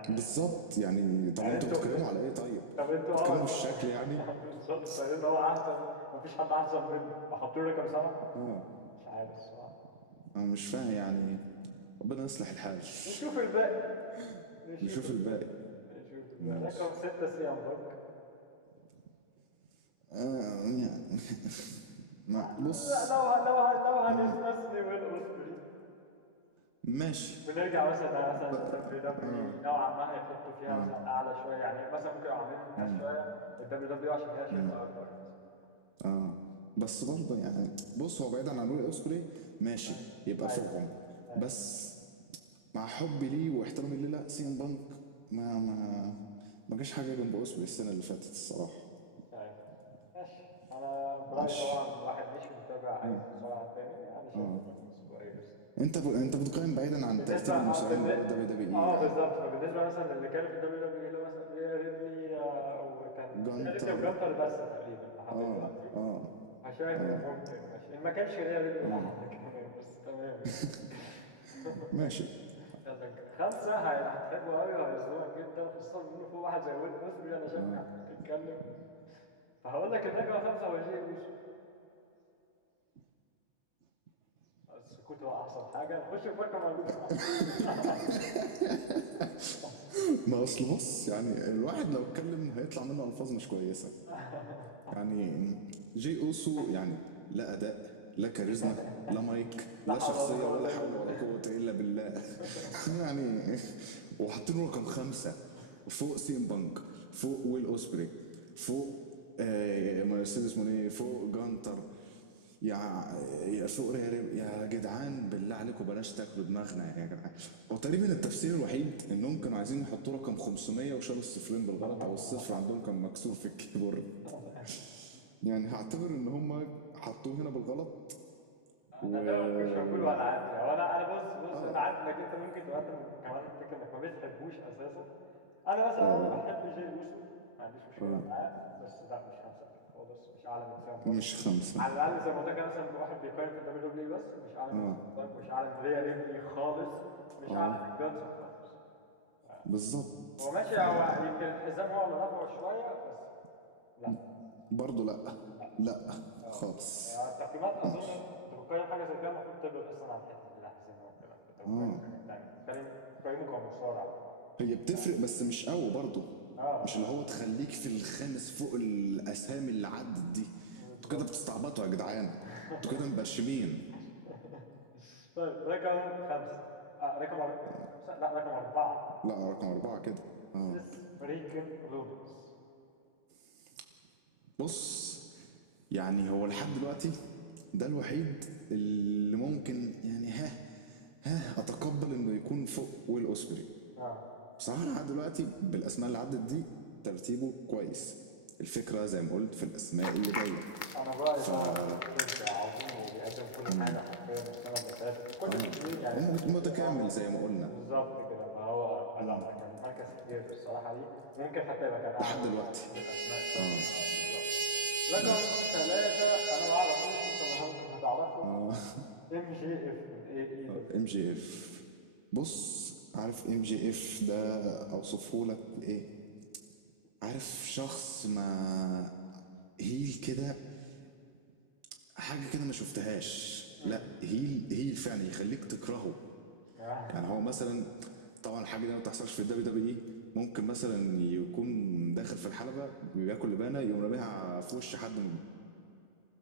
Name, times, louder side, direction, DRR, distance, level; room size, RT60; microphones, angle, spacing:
voice 1, 0.1-2.7 3.2-4.2 4.9-5.0 8.3-8.7 10.3-13.2 14.2-14.4 14.8-15.5 16.4-16.9 20.1-23.1 24.1-24.4 26.8-27.4 28.5-29.0 29.2-29.6 30.7-30.9 32.8-33.0 34.5-34.7 36.0-36.4 36.8-40.0 40.3-40.9 41.3-42.0 42.7-44.8 45.3-48.8 51.3-51.8 53.0-53.2 54.3-54.7 55.0-55.1 55.8-59.1 63.3-64.1 65.3-66.3 66.9-67.2 68.8-69.1 70.4-71.1 71.4-72.3 77.6-77.8 86.9-93.9 94.9-95.6 95.9-97.0 97.3-98.8 99.1-108.1 108.6-109.0 109.4-124.1 124.6-128.0 129.0-130.1 131.5-131.8 136.0-136.4 138.0-138.3 141.0-141.8 144.7-145.0 147.4-147.8 149.6-150.1 150.4-150.5 150.8-151.0 154.1-154.2 154.7-155.4 155.8-157.2 157.8-158.0 161.6-162.0 164.6-166.3 166.8-172.5 172.8-173.9 177.8-177.9 179.2-180.2 180.5-180.8 183.6-183.7 184.6-185.6 185.9-187.3 187.7-188.4 188.7-193.7 194.6-196.7 197.0-198.1 198.6-200.7 201.4-202.0 203.7-204.0 205.4-205.8 206.1-207.7 209.2-209.4 212.2-212.9 213.5-213.9 215.2-215.4 218.4-219.0 220.7-221.8 222.3-226.1 227.2-229.1 229.8-231.0 232.2-236.2 237.1-240.1 240.3-245.4, right 6 dB, 65° right, 5 dB, 1.3 m, -35 dB
voice 2, 1.4-2.0 2.8-3.9 4.1-8.2 9.1-9.7 13.0-13.8 14.6-15.4 15.9-17.8 22.3-25.6 27.5-33.2 33.6-35.1 39.9-40.0 40.4-40.6 41.3-41.4 49.3-49.5 50.1-50.4 50.7-54.5 55.1-55.4 57.2-58.2 58.7-65.9 66.6-69.1 69.4-70.6 70.9-71.1 71.5-72.1 72.8-77.6 78.3-78.6 79.6-81.2 84.7-84.8 85.1-87.1 87.6-87.9 94.1-94.7 98.6-98.7 99.8-101.2 102.4-102.7 122.0-122.4 124.3-124.7 128.9-135.1 135.6-137.2 137.6-138.5 138.8-139.3 139.6-139.7 139.9-140.1 140.4-141.1 141.8-144.9 145.2-146.9 147.4-147.7 148.0-148.1 148.4-148.5 149.5-149.6 150.4-153.1 154.0-154.1 155.6-155.7 156.4-156.7 157.0-158.2 158.5-161.3 161.6-161.9 162.3-162.9 163.2-164.1 164.9-165.0 166.6-167.1 170.8-171.2 172.4-173.0 174.2-174.6 174.9-176.4 177.0-177.7 178.1-179.0 180.7-180.8 181.2-182.1 194.0-194.2 200.9-201.8 202.1-204.0 204.3-207.1 207.7-211.1 211.3-212.7 213.1-214.4 215.1-218.5 219.3-221.0 233.8-234.0 236.7-237.1, left 1 dB, 90° left, -2 dB, 3.5 m, -35 dB
sound 1, 200.0-206.5, left 4 dB, 40° left, 1.1 m, -41 dB
sound 2, 212.9-217.6, right 4 dB, 30° right, 2.1 m, -35 dB
26.5 x 20.0 x 6.6 m, 2.7 s
omnidirectional pair, 1.3 m